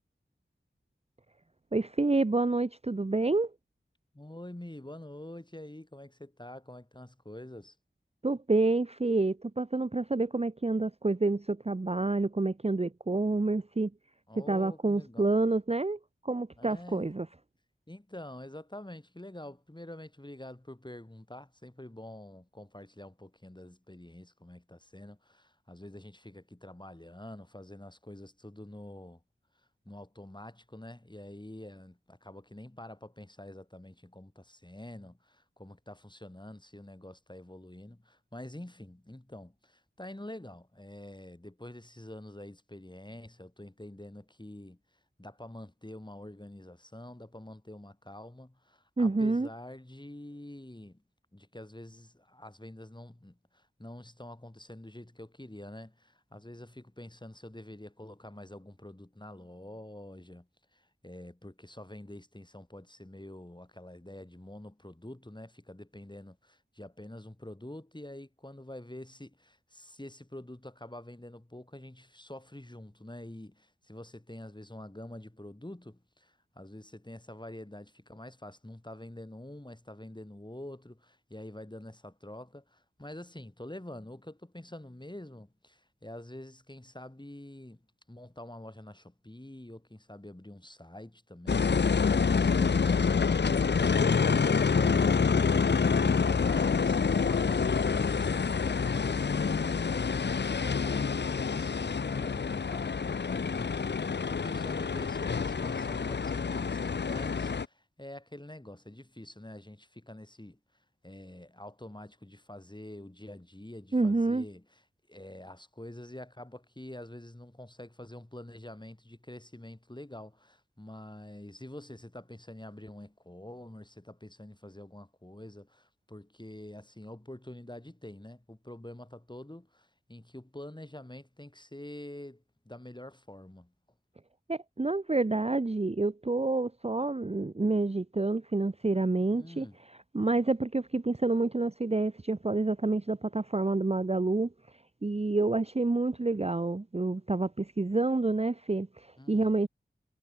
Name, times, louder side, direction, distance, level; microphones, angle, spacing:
voice 1, 1.7-3.5 8.2-13.9 14.5-16.0 16.2-17.3 49.0-49.5 113.9-114.4 134.5-139.7 140.1-144.5 145.0-149.7, right 3 dB, 30° right, 0.7 m, -28 dB
voice 2, 4.1-7.8 14.3-15.3 16.6-17.2 17.9-29.2 29.9-44.8 45.2-51.0 51.3-87.8 88.1-110.6 111.0-114.8 115.1-133.7 139.3-139.8 149.2-149.5, left 1 dB, 20° left, 4.1 m, -47 dB
sound 1, 91.5-107.7, left 5 dB, 55° left, 0.5 m, -27 dB
wide cardioid pair, 50°, 21 cm